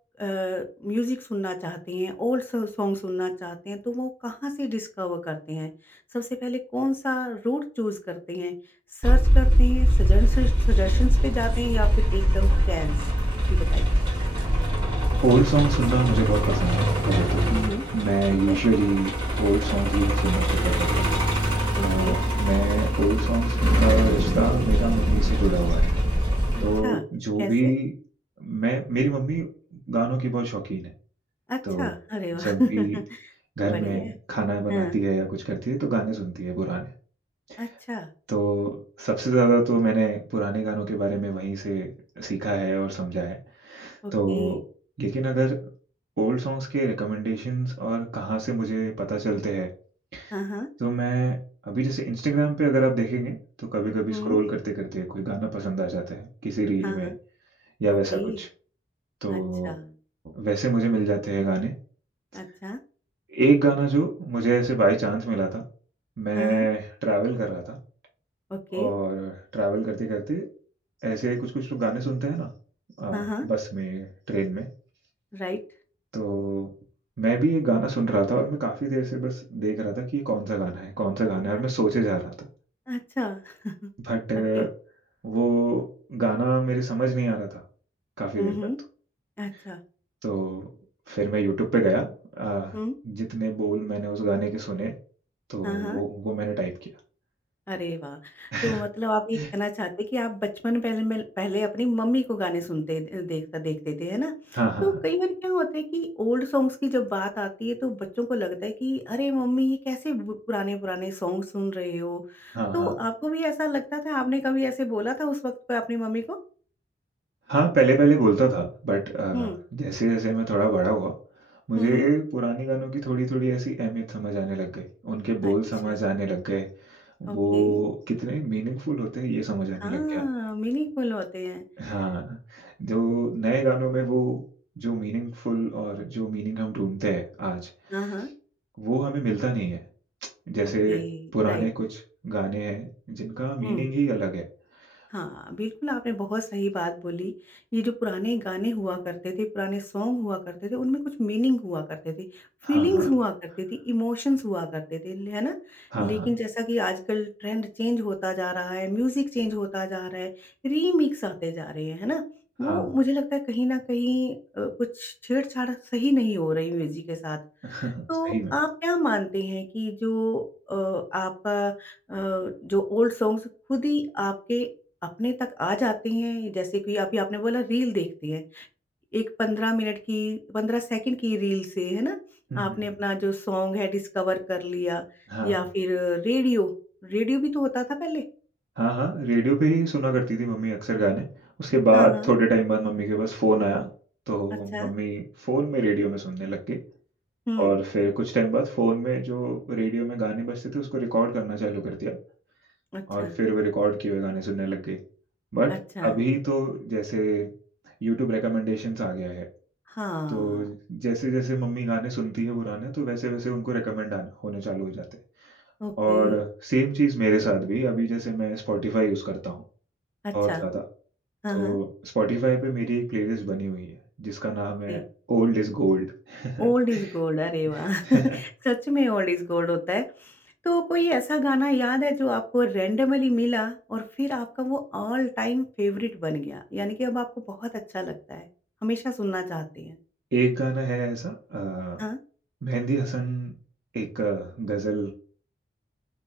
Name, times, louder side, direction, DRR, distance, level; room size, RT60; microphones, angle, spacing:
voice 1, 0.2-5.7 6.1-8.5 9.0-13.0 13.5-13.9 17.5-17.8 18.5-18.6 21.8-22.2 26.5-27.0 27.4-27.7 31.5-33.0 33.6-34.1 34.7-35.0 37.6-38.1 44.0-44.6 50.3-50.7 54.1-54.4 56.8-57.1 58.1-58.4 59.3-59.9 62.3-62.8 66.3-66.7 68.5-68.9 73.1-73.5 75.3-75.6 82.9-83.9 84.5-84.7 88.4-88.8 89.4-89.8 92.7-92.9 95.6-96.0 97.7-104.3 104.8-116.4 119.3-119.6 121.8-122.1 125.4-125.5 125.8-126.0 127.2-127.8 129.8-131.6 137.9-138.3 140.9-141.6 143.6-143.9 145.1-152.4 152.7-162.2 162.6-167.4 167.7-173.4 173.7-174.7 175.2-178.7 179.1-182.2 182.5-185.0 185.4-186.7 187.0-188.2 191.9-192.2 194.5-194.9 197.5-197.7 202.9-203.3 205.7-206.1 209.9-210.7 215.8-216.4 220.2-220.6 221.4-221.8 224.9-225.0 226.6-230.1 230.6-238.5 238.8-240.0 242.0-242.2, left 1 dB, 10° left, 5 dB, 0.4 m, -28 dB
Truck, 9.0-26.8, equal, 25° right, 0.7 m, -22 dB
voice 2, 15.2-17.4 17.9-25.9 26.3-27.9 28.4-30.9 31.6-31.9 32.3-33.0 33.6-36.9 37.5-37.8 38.3-41.9 42.2-44.6 45.0-45.7 46.2-49.7 50.1-50.3 50.8-57.1 57.8-58.5 59.2-59.8 60.3-61.7 62.3-62.4 63.3-65.6 66.2-67.8 68.7-70.4 71.0-72.5 73.0-74.7 76.1-76.7 77.2-82.5 84.0-84.7 85.2-85.8 86.1-87.6 88.2-88.6 90.2-90.7 91.1-92.8 93.0-94.9 95.5-96.7 98.5-98.8 99.3-99.5 104.5-105.0 112.5-112.9 117.5-121.1 121.7-130.2 131.8-134.4 134.8-138.3 138.8-139.8 140.5-141.0 141.3-144.4 144.7-145.1 152.6-153.1 155.9-156.3 162.6-162.9 167.6-168.5 182.5-182.8 185.3-185.7 188.8-191.3 191.6-193.9 194.3-196.8 197.6-202.2 203.1-205.0 205.5-205.7 206.0-207.5 208.0-209.5 210.3-215.0 215.4-215.6 216.0-219.6 220.3-220.8 221.5-225.0 225.3-227.1 227.7-228.3 240.3-242.0 242.6-243.5 243.9-245.1, right 3 dB, 65° right, 1 dB, 0.5 m, -26 dB
5.2 x 2.0 x 2.3 m, 0.40 s
head